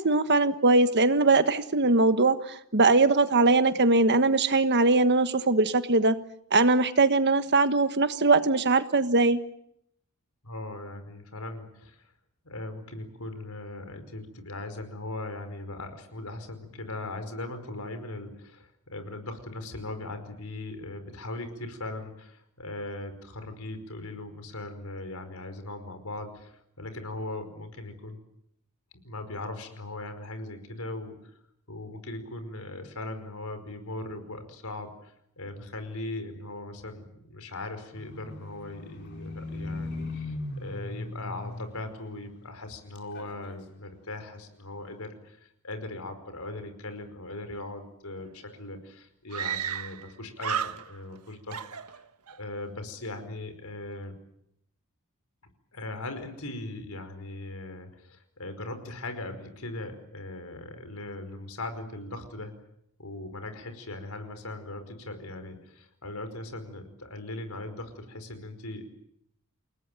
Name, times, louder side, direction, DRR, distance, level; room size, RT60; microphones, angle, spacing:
voice 1, 0.0-6.2 6.5-9.4, right 3 dB, 50° right, 11 dB, 1.4 m, -21 dB
voice 2, 10.4-12.0 12.4-28.2 28.9-31.1 31.7-51.6 51.9-52.0 52.4-54.2 55.7-62.5 63.0-68.8, left 2 dB, 75° left, 8 dB, 5.1 m, -39 dB
Livestock farm animals working animals, 37.9-42.7 42.9-43.7 44.1-44.2, left 2 dB, 50° left, 4.8 m, -39 dB
Screaming, 48.2-48.3 48.5-48.6 49.3-50.1 50.4-51.2 51.5-52.4, right 8 dB, 85° right, 1.3 m, -33 dB
29.5 x 18.5 x 9.1 m, 0.74 s
head